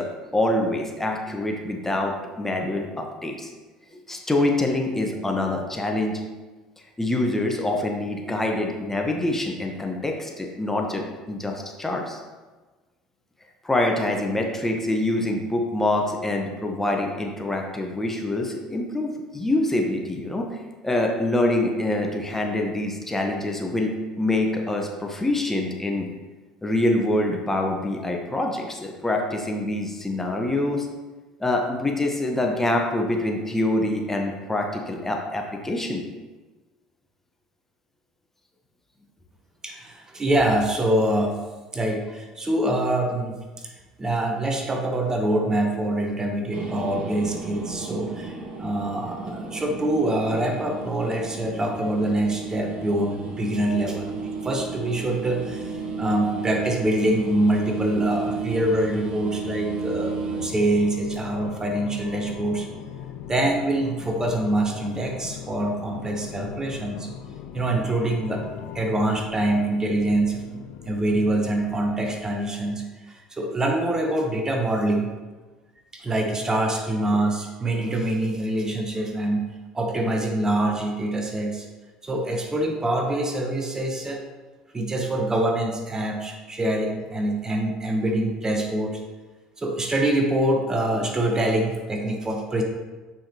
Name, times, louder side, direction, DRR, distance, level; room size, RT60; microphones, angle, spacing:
voice 1, 0.0-3.5 3.9-6.2 7.0-12.2 13.6-20.6 20.8-26.1 26.6-30.9 31.4-36.2, left 1 dB, 10° left, 1 dB, 1.0 m, -25 dB
voice 2, 39.6-41.4 41.7-43.7 44.0-62.7 63.3-67.1 67.5-68.4 68.7-75.1 75.9-79.4 79.7-81.7 82.0-84.2 84.7-89.0 89.6-92.6, right 1 dB, 20° right, 3 dB, 0.9 m, -25 dB
sound 1, 46.5-60.5, right 4 dB, 40° right, 1.3 m, -33 dB
insanity sample, 60.4-72.2, left 9 dB, 60° left, 0.5 m, -39 dB
8.6 x 5.0 x 2.9 m, 1.3 s
figure-of-eight pair, 65°, 3 cm